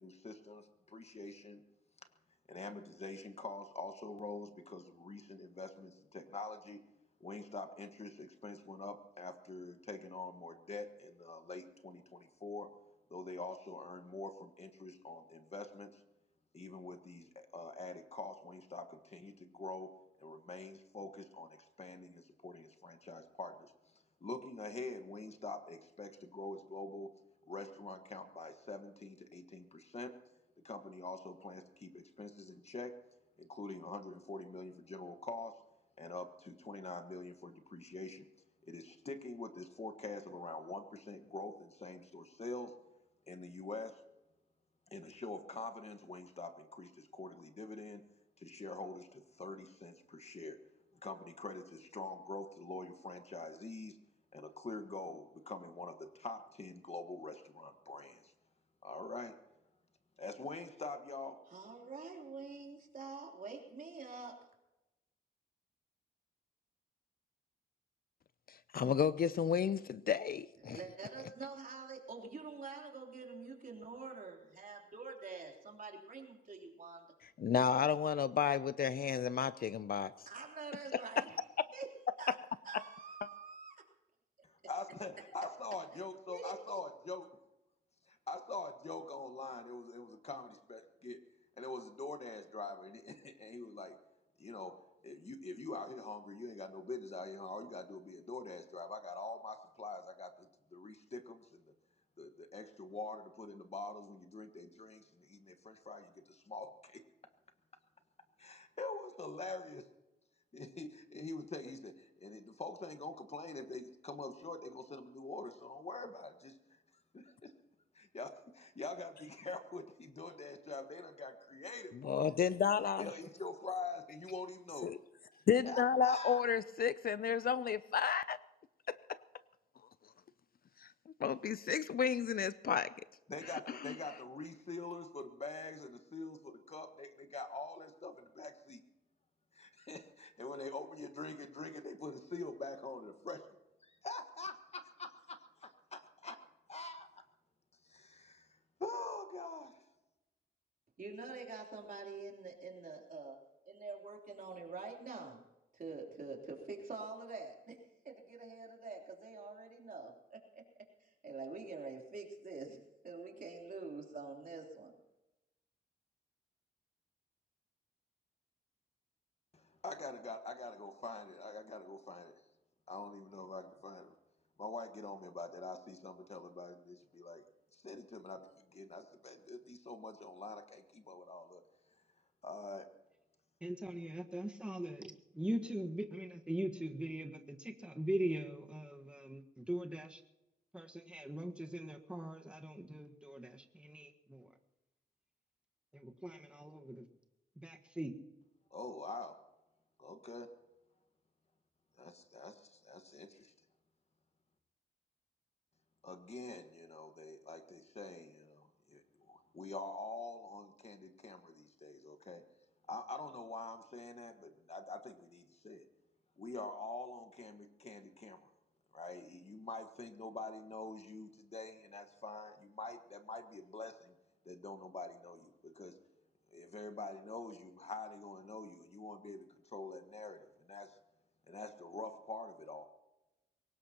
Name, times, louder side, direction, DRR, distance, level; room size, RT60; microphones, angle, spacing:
voice 1, 0.0-1.6 2.5-6.8 7.2-12.7 13.1-16.0 16.5-19.9 20.2-23.7 24.2-27.1 27.5-30.1 30.6-33.0 33.4-35.5 36.0-38.2 38.6-42.7 43.3-44.0 44.9-48.0 48.4-50.6 51.0-54.0 54.3-58.3 58.8-59.4 60.2-61.4 84.4-87.3 88.1-91.2 91.6-93.9 94.4-94.7 95.0-101.6 102.2-107.0 108.4-109.9 110.5-116.8 117.1-117.5 117.9-122.2 123.0-124.9 125.3-126.4 133.3-138.8 139.5-143.5 143.8-146.4 146.7-147.2 147.8-148.5 148.8-149.8 169.5-172.3 172.9-174.1 174.6-177.5 177.7-181.6 182.4-182.9 198.7-199.4 200.0-200.5 202.0-203.5 206.0-212.4 212.9-215.8 216.4-218.5 218.9-224.1 224.4-226.0 226.5-231.0 231.5-232.9, left 3 dB, 40° left, 7 dB, 1.5 m, -46 dB
voice 2, 61.5-64.4 70.6-77.1 80.3-81.4 81.7-81.9 82.2-82.4 82.6-83.8 86.3-86.5 151.0-153.4 153.7-155.4 155.7-157.8 158.0-160.6 161.0-164.9, right 4 dB, 50° right, 0 dB, 3.5 m, -47 dB
voice 3, 68.5-70.8 77.4-80.1 80.9-81.0 81.6-81.7 122.0-123.1 124.8-125.0 125.5-128.4 128.9-129.0 130.8-130.9 131.2-132.9 133.8-133.9, left 7 dB, 60° left, 16 dB, 0.5 m, -32 dB
voice 4, 183.6-190.2 190.7-194.5 195.9-197.1 197.6-198.1, right 1 dB, 5° right, 4 dB, 1.5 m, -41 dB
23.0 x 19.0 x 3.0 m, 0.96 s
cardioid pair, 85°, 17 cm